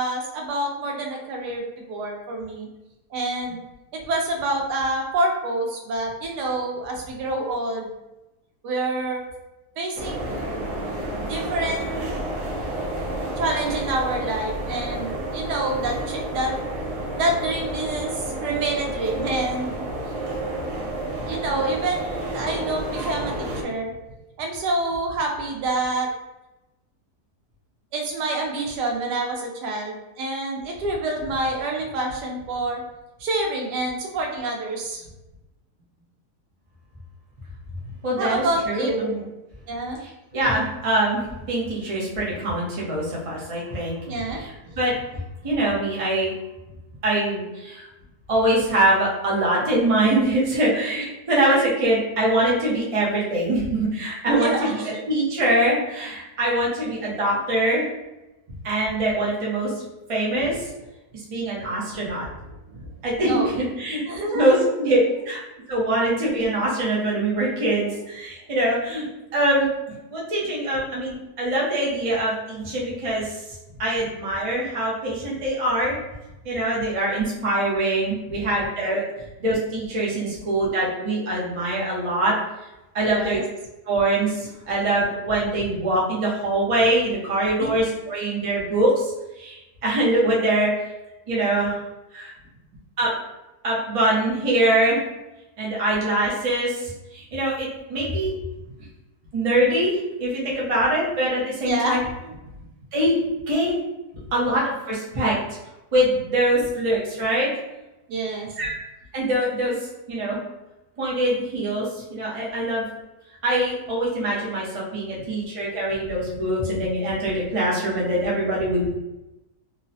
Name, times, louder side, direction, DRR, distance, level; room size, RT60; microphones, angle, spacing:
voice 1, 0.0-2.7 3.1-3.6 3.9-7.9 8.6-9.2 9.8-10.9 11.3-12.1 13.4-16.5 17.2-19.8 21.2-23.9 24.4-26.1 27.9-32.8 33.2-35.0 38.2-39.1 39.7-40.0 44.1-44.8 50.9-51.0 54.3-55.0 60.5-60.6 62.0-62.9 63.3-63.6 64.1-64.7 83.0-83.4 87.6-87.7 101.6-102.4 104.1-104.3 108.1-108.5, right 2 dB, 85° right, 1 dB, 1.2 m, -27 dB
sound 1, 10.0-23.6, right 1 dB, 70° right, 0.9 m, -30 dB
voice 2, 38.0-39.2 40.3-44.0 44.4-44.5 44.8-44.9 45.4-46.3 47.0-47.9 48.3-54.8 55.1-57.9 58.6-59.7 60.1-60.7 61.3-62.3 63.0-64.0 64.3-65.0 65.3-65.4 65.7-69.1 69.3-69.7 70.1-73.3 73.8-75.9 76.4-79.0 79.4-82.3 82.9-83.4 83.9-89.1 89.4-90.7 91.3-91.8 92.1-92.3 93.0-93.1 93.6-95.0 95.6-98.3 99.3-102.0 102.9-103.2 103.5-103.7 104.3-105.4 105.9-107.5 108.6-108.8 109.1-109.7 110.1-110.4 111.0-112.8 113.4-118.9, right 1 dB, 45° right, -5 dB, 0.4 m, -23 dB
3.0 x 2.0 x 2.6 m, 0.97 s
omnidirectional pair, 1.7 m